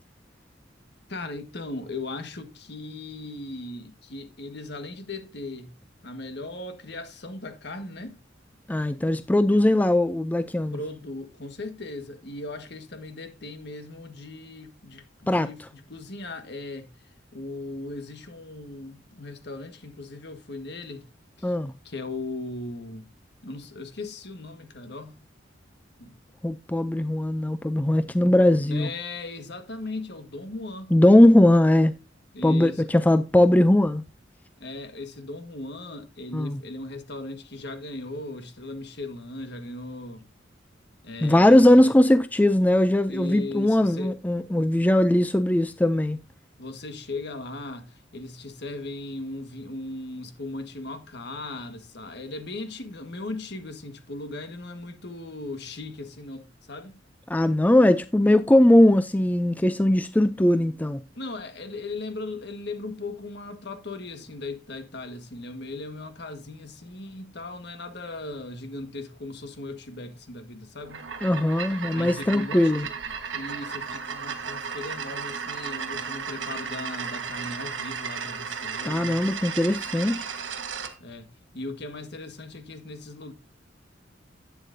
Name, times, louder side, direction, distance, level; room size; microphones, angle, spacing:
voice 1, 1.1-5.7 6.0-8.1 9.5-9.6 10.7-16.9 17.3-21.0 21.4-21.5 21.8-23.0 23.4-25.2 26.0-26.1 28.7-30.9 32.3-32.9 34.6-40.2 41.0-41.9 43.1-44.1 46.6-56.9 61.1-71.1 71.9-72.8 73.3-79.2 81.0-81.3 81.5-83.3, left 2 dB, 65° left, 1.5 m, -38 dB
voice 2, 8.7-10.8 15.3-15.5 21.4-21.7 26.4-28.9 30.9-31.9 32.4-34.0 36.3-36.6 41.2-46.2 57.3-61.0 71.2-72.9 78.8-80.2, left 1 dB, 10° left, 0.4 m, -20 dB
sound 1, 70.8-80.9, right 6 dB, 75° right, 1.4 m, -34 dB
11.0 x 9.2 x 2.6 m
head